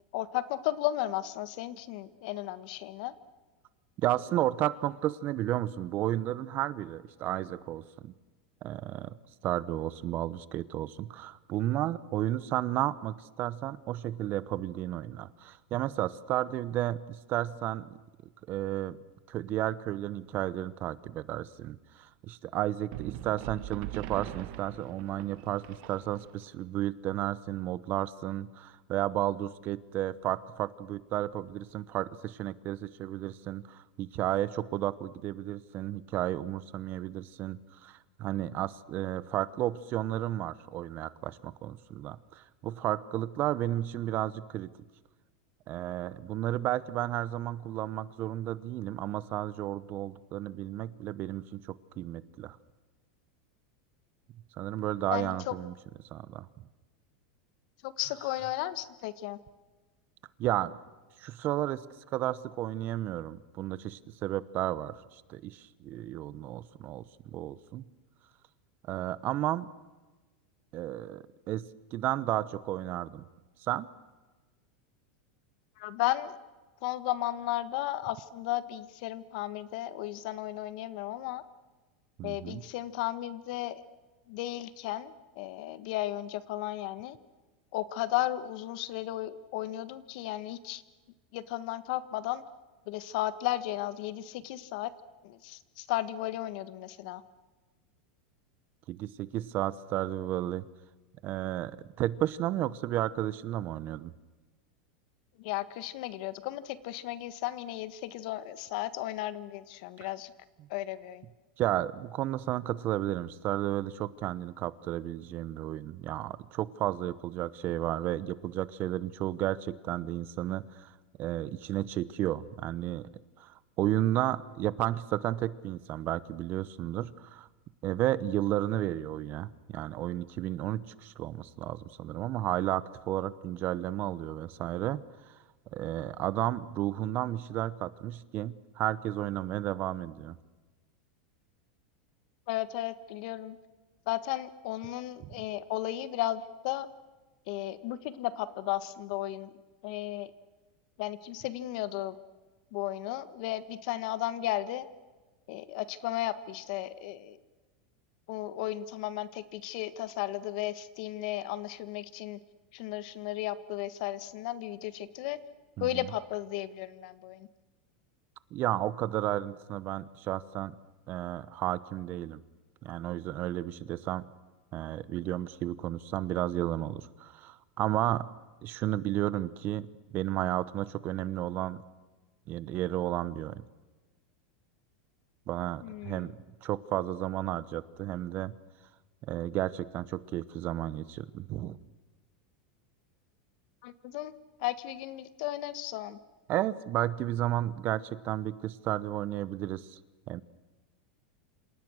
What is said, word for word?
Ortak nokta bulamıyorum aslında. Senin için en önemli şey ne? Ya aslında ortak noktası ne biliyor musun? Bu oyunların her biri işte Isaac olsun, eee, Stardew olsun, Baldur's Gate olsun. Bunlar oyunu sen ne yapmak istersen o şekilde yapabildiğin oyunlar. Ya mesela Stardew'de istersen eee, kö- diğer köylerin hikayelerini takip edersin. İşte Isaac'te istersen challenge yaparsın, istersen online yaparsın, istersen spesifik build denersin, modlarsın. Veya Baldur's Gate'de farklı farklı boyutlar yapabilirsin, farklı seçenekleri seçebilirsin. Hikayeye çok odaklı gidebilirsin, hikayeyi umursamayabilirsin. Hani as, e, farklı opsiyonlarım var oyuna yaklaşma konusunda. Bu farklılıklar benim için birazcık kritik. E, Bunları belki ben her zaman kullanmak zorunda değilim ama sadece orada olduklarını bilmek bile benim için çok kıymetli. Sanırım böyle daha iyi Yani çok anlatabilmişim sana da. çok sık oyun oynar mısın peki? Ya şu sıralar eskisi kadar sık oynayamıyorum. Bunda çeşitli sebepler var. İşte iş e, yoğunluğu olsun, o olsun, bu olsun. Ee, ama e, eskiden daha çok oynardım. Sen? Ya ben son zamanlarda aslında bilgisayarım tamirde, o yüzden oyun oynayamıyorum ama Hı e, hı. bilgisayarım tamirde değilken e, bir ay önce falan yani o kadar uzun süreli oy- oynuyordum ki yani hiç yatağımdan kalkmadan böyle saatlerce en az yedi sekiz saat Stardew Valley oynuyordum mesela. yedi sekiz saat Stardew Valley. Ee, tek başına mı yoksa bir arkadaşınla mı oynuyordun? Bir arkadaşımla giriyorduk ama tek başıma girsem yine yedi sekiz o- saat oynardım diye düşünüyorum. Birazcık öyle bir oyun. Ya bu konuda sana katılabilirim. Stardew Valley çok kendini kaptırabileceğim bir oyun. Ya çok fazla yapılacak şey var ve yapılacak şeylerin çoğu gerçekten de insanı e, içine çekiyor. Yani oyunda yapan kişi zaten tek bir insan belki biliyorsundur. E, ve yıllarını veriyor oyuna. Yani oyun iki bin on üç çıkışlı olması lazım sanırım ama hala aktif olarak güncelleme alıyor vesaire. E, Adam ruhundan bir şeyler katmış ki herkes oynamaya devam ediyor. Evet, evet, biliyorum. Zaten onun e, olayı birazcık da e, bu şekilde patladı aslında oyun. E, yani kimse bilmiyordu bu oyunu ve bir tane adam geldi, e, açıklama yaptı işte, e, bu oyunu tamamen tek bir kişi tasarladı ve Steam'le anlaşabilmek için şunları şunları yaptı vesairesinden bir video çekti ve Hı böyle hı. patladı diyebiliyorum ben bu oyun. Ya o kadar ayrıntısına ben şahsen e, hakim değilim. Yani o yüzden öyle bir şey desem e, biliyormuş gibi konuşsam biraz yalan olur. Ama şunu biliyorum ki benim hayatımda çok önemli olan yeri, yeri olan bir oyun. Bana hem Hmm. çok fazla zaman harcattı hem de e, gerçekten çok keyifli zaman geçirdim. Anladım. Belki bir gün birlikte oynarız o zaman. Evet, belki bir zaman gerçekten birlikte Stardew oynayabiliriz. Hem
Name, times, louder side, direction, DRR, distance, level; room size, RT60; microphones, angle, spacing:
voice 1, 0.1-3.1 55.1-55.5 57.8-59.4 75.8-76.3 76.8-81.4 82.2-83.8 84.3-87.2 87.7-90.8 91.3-92.4 92.9-94.9 95.2-97.2 105.4-110.3 110.7-111.2 142.5-143.6 144.1-146.9 147.5-149.5 149.8-150.3 151.0-152.1 152.7-154.9 155.5-157.4 158.3-162.4 162.7-165.4 165.8-167.5 185.8-186.3 193.8-194.3 194.6-196.2, left 15 dB, 60° left, 14 dB, 1.5 m, -34 dB
voice 2, 4.0-8.1 8.6-9.1 9.4-17.9 18.5-19.0 19.3-44.7 45.7-52.6 54.5-55.7 56.1-56.5 60.4-60.7 61.2-61.8 62.1-65.0 65.3-67.8 68.9-69.7 70.7-73.2 73.7-73.9 82.2-82.6 98.9-100.6 101.2-104.1 110.0-110.1 111.6-120.9 121.2-123.1 123.4-127.5 127.8-135.0 135.3-135.4 135.7-140.4 165.8-166.1 168.5-170.7 171.1-172.4 172.8-174.2 174.7-178.3 178.6-181.8 182.5-183.6 185.5-186.4 186.6-188.5 189.3-191.8 196.5-200.0 200.3-200.4, right 14 dB, 40° right, 17 dB, 1.0 m, -32 dB
sound 1, 22.9-26.4, right 15 dB, 55° right, 1.2 m, -42 dB
28.0 x 27.0 x 6.4 m, 1.3 s
supercardioid pair, 140°, 5 cm